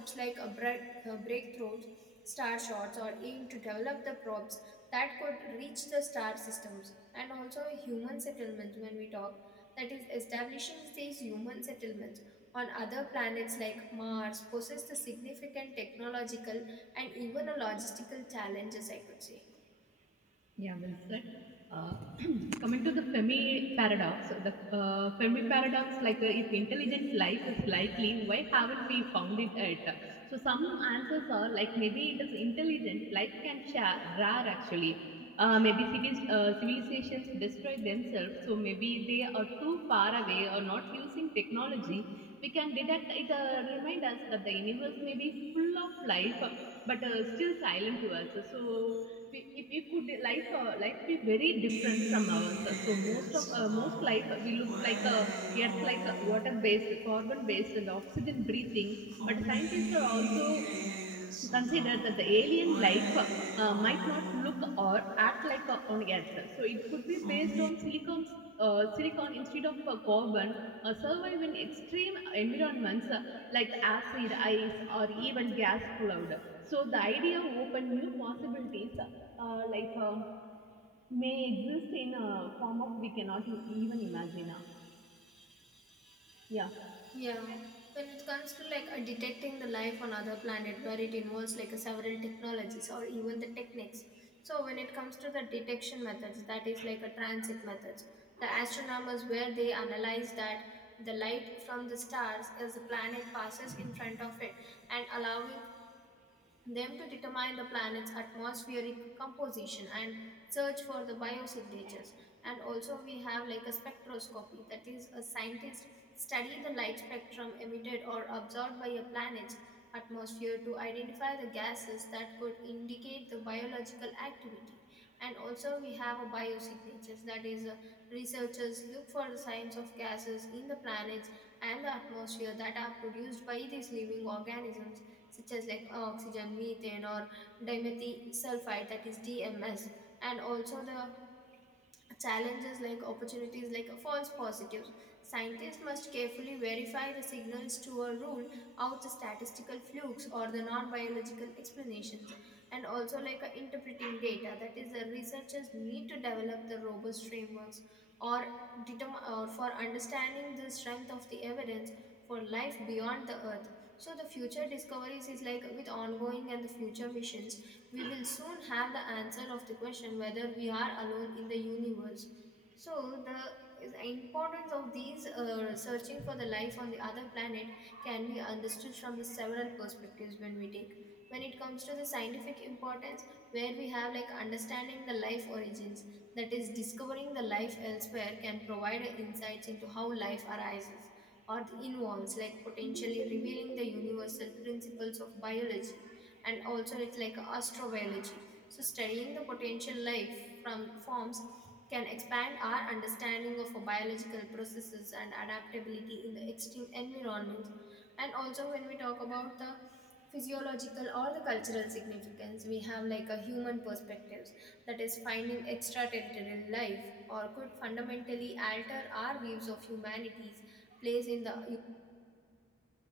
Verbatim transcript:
apps like a, bre- a breakthroughs, star shots, or aim to develop the probes that could reach the star systems. And also human settlements, when we talk, that is establishing these human settlements on other planets like Mars poses the significant technological and even a logistical challenges, I could say. Yeah, well said. Uh, coming to the Fermi paradox, the uh, Fermi paradox, like uh, if intelligent life is likely, why haven't we found it yet? So some answers are like maybe it is intelligent. Life can share rare actually. Uh, maybe cities, uh, civilizations destroy themselves, so maybe they are too far away or not using technology. We can detect it. Uh, remind us that the universe may be full of life, uh, but uh, still silent to us. So we, if we could life uh, life be very different from ours. So most of uh, most life uh, we looks like a earth like a water based, carbon based, and oxygen breathing. But scientists are also consider that the alien life uh, might not look or act like uh, on Earth. So it could be based on silicon, uh, silicon instead of uh, carbon, uh, survive in extreme environments uh, like acid, ice, or even gas cloud. So the idea open new possibilities, uh, like uh, may exist in a form of we cannot e- even imagine. uh. Yeah. Yeah, when it comes to like uh, detecting the life on other planet where it involves like a several technologies or even the techniques. So when it comes to the detection methods, that is like a transit methods, the astronomers where they analyze that the light from the stars as the planet passes in front of it and allowing them to determine the planet's atmospheric composition and search for the biosignatures. And also we have like a spectroscopy, that is a scientist study the light spectrum emitted or absorbed by a planet's atmosphere to identify the gases that could indicate the biological activity. And also we have a biosignatures, that is uh, researchers look for the signs of gases in the planets and the atmosphere that are produced by these living organisms such as like oxygen, methane, or dimethyl sulfide, that is D M S. And also the challenges like opportunities like false positives. Scientists must carefully verify the signals to a rule out the statistical flukes or the non-biological explanations. And also like a interpreting data, that is the researchers need to develop the robust frameworks or determine or for understanding the strength of the evidence for life beyond the earth. So the future discoveries is like with ongoing and the future missions, we will soon have the answer of the question whether we are alone in the universe. So the is- importance of these uh, searching for the life on the other planet can be understood from the several perspectives when we take. When it comes to the scientific importance, where we have like understanding the life origins, that is discovering the life elsewhere can provide insights into how life arises or the involves, like potentially revealing the universal principles of biology. And also it's like astrobiology, so studying the potential life from forms can expand our understanding of biological processes and adaptability in the extreme environments. And also when we talk about the physiological or the cultural significance, we have like a human perspectives, that is finding extraterritorial life or could fundamentally alter our views of humanity's place in the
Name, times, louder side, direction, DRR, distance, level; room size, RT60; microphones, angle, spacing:
voice 1, 0.0-1.9 2.3-12.1 12.5-19.4 84.0-98.1 98.4-105.6 106.7-110.2 110.5-115.8 116.3-119.6 119.9-135.0 135.5-139.9 140.2-141.2 142.2-161.9 162.3-163.7 164.0-172.3 172.8-180.9 181.3-183.2 183.5-186.0 186.3-200.4 200.6-201.4 201.9-209.8 210.3-221.8, right 1 dB, ahead, -3 dB, 1.8 m, -41 dB
voice 2, 20.6-21.2 21.7-29.9 30.3-42.0 42.4-46.5 46.8-49.0 49.3-58.9 59.3-60.6 61.4-68.3 68.6-70.5 70.8-76.4 76.7-79.1 79.4-80.3 81.1-84.6 86.5-86.7 87.5-87.6 96.8-96.9 98.4-98.6 103.8-103.9 111.8-112.0 152.3-152.4 154.0-154.1 168.0-168.3 177.9-178.1, right 2 dB, 35° right, 2 dB, 1.5 m, -33 dB
sound 1, 51.7-56.8 57.7-57.8 58.9-64.8 66.9-67.7, right 2 dB, 65° right, 1.3 m, -38 dB
sound 2, 192.8-195.8, right 3 dB, 40° left, 2.9 m, -46 dB
29.5 x 25.5 x 7.7 m, 2.2 s
head